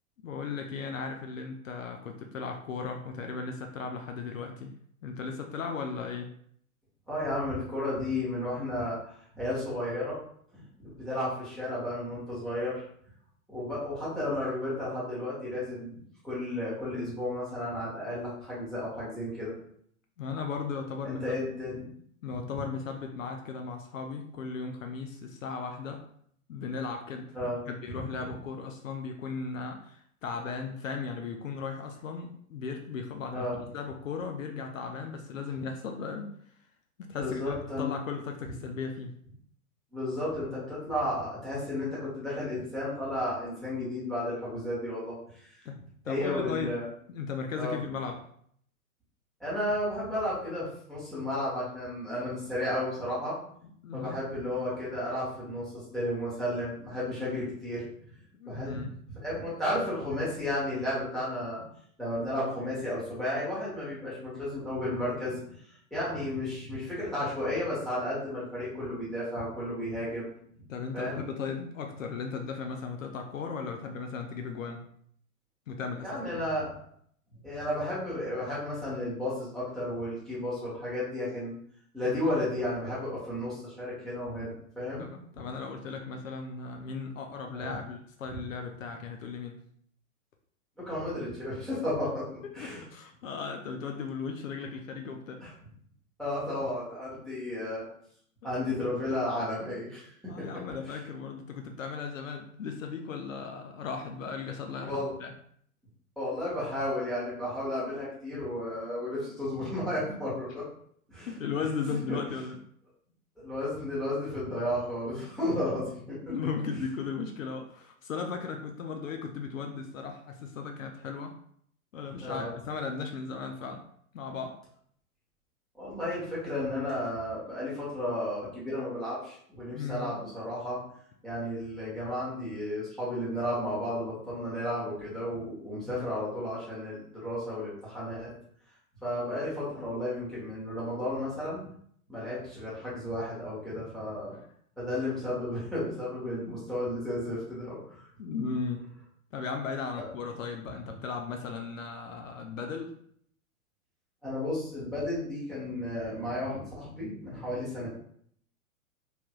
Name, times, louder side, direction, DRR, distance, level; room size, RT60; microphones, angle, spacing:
voice 1, 0.2-4.7 5.0-6.3 20.2-21.4 22.2-26.0 26.5-36.3 37.0-39.2 45.7-45.8 46.0-46.8 47.1-48.2 53.8-54.2 58.3-58.9 70.7-74.9 75.7-76.1 82.0-82.3 85.0-89.6 92.6-95.4 100.3-105.3 111.3-112.6 116.3-121.4 121.9-123.8 124.1-124.6 129.7-130.1 135.9-136.1 148.2-148.9 149.3-152.9, left 5 dB, 65° left, 4 dB, 0.5 m, -36 dB
voice 2, 7.1-10.2 10.5-12.9 13.5-16.0 16.2-19.6 21.0-21.9 22.5-22.6 27.3-27.6 27.9-28.0 33.3-33.6 37.2-38.0 39.9-45.6 46.0-46.9 47.6-47.8 49.4-53.4 53.9-57.8 58.5-58.8 59.2-61.6 62.0-70.3 70.9-71.2 76.0-76.7 77.4-81.5 81.9-85.1 87.5-87.8 88.3-88.4 90.8-92.8 95.4-95.5 96.2-97.9 98.4-100.5 104.8-105.1 106.2-110.6 111.1-111.3 111.9-112.2 113.4-116.2 122.2-122.5 125.8-130.8 131.2-138.3 139.0-141.6 142.1-144.4 144.8-148.1 150.0-150.1 154.2-157.9, left 1 dB, ahead, -9 dB, 1.2 m, -33 dB
3.1 x 2.9 x 2.3 m, 0.64 s
figure-of-eight pair, 115°, 42 cm